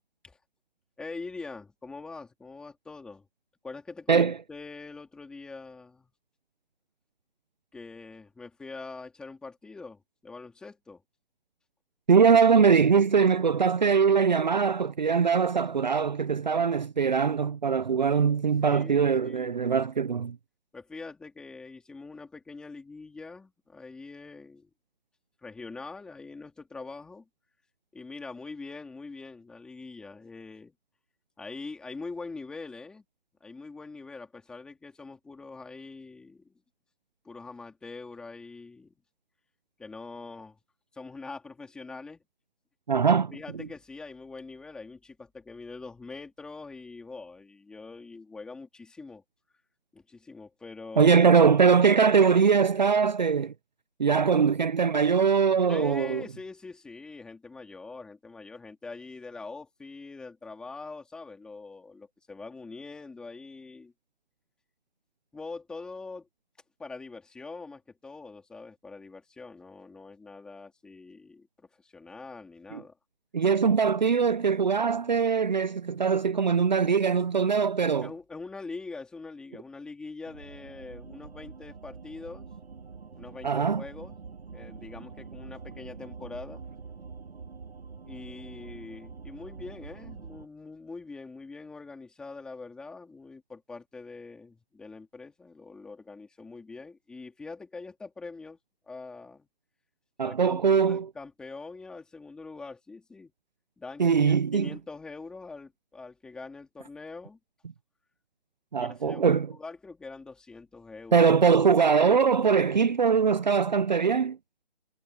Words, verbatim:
Hey Irian, ¿cómo vas? ¿Cómo vas todo? ¿Te acuerdas que te Eh, comenté el otro día que me fui a echar un partido de baloncesto? sí, algo me dijiste y me cortaste ahí la llamada porque ya andabas apurado, que te estaban esperando para jugar un, un partido de, de, de Sí, básquetbol. pues fíjate que hicimos una pequeña liguilla ahí en- regional, ahí en nuestro trabajo. Y mira, muy bien, muy bien la liguilla. Eh, ahí hay muy buen nivel, ¿eh? Hay muy buen nivel, a pesar de que somos puros ahí, puros amateurs ahí, que no somos nada profesionales. Ajá. Fíjate que sí, hay muy buen nivel. Hay un chico hasta que mide dos metros y, oh, y yo, y juega muchísimo, muchísimo. Oye, Pero pero, pero ¿qué categoría estás? Eh, ¿ya con gente mayor sí, o...? sí, sí, sí, gente mayor, gente mayor, gente allí de la ofi, del trabajo, ¿sabes? Los lo que se van uniendo ahí. Bueno, todo para diversión, más que todo, ¿sabes? Para diversión, no, no es nada así profesional ni nada. Y es un partido que jugaste, me dices que estás así como en una liga, en un torneo, Es, pero... u- es una liga, es una liga, es una liguilla de unos veinte partidos, unos veinte Ajá. juegos, eh, digamos que como una pequeña temporada. Y, y muy bien, ¿eh? Muy, muy- muy bien, muy bien organizada, la verdad, muy por parte de, de la empresa, lo, lo organizó muy bien. Y fíjate que hay hasta premios a- ¿A al, cam- poco? al campeón y al segundo lugar, sí, sí. Dan quinientos Y, y quinientos euros al, al que gane el torneo. Y el ¿a poco? segundo lugar creo que eran doscientos euros. ¿Pero por jugador o por equipo? Eso está bastante bien.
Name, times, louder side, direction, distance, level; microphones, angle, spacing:
voice 1, 1.0-3.3 3.6-6.1 7.7-11.0 18.6-19.7 20.7-24.7 25.4-27.3 27.9-30.7 31.4-33.0 33.4-36.6 37.2-38.9 39.8-40.6 40.9-42.2 43.3-49.2 49.9-51.1 55.7-63.9 65.3-66.3 66.8-71.5 71.8-72.9 78.0-82.5 83.1-84.1 84.5-86.6 88.0-98.6 98.9-99.5 100.2-103.3 103.8-107.4 108.8-111.2, left 3 dB, 5° left, 3.3 m, -43 dB
voice 2, 12.1-20.4 42.9-43.3 51.0-53.5 54.0-56.2 73.3-78.1 83.4-83.8 100.2-101.1 104.0-104.7 108.7-109.5 111.1-114.4, right 6 dB, 45° right, 0.8 m, -22 dB
sound 1, 80.2-90.5, right 5 dB, 75° right, 1.8 m, -45 dB
hypercardioid pair, 170°, 32 cm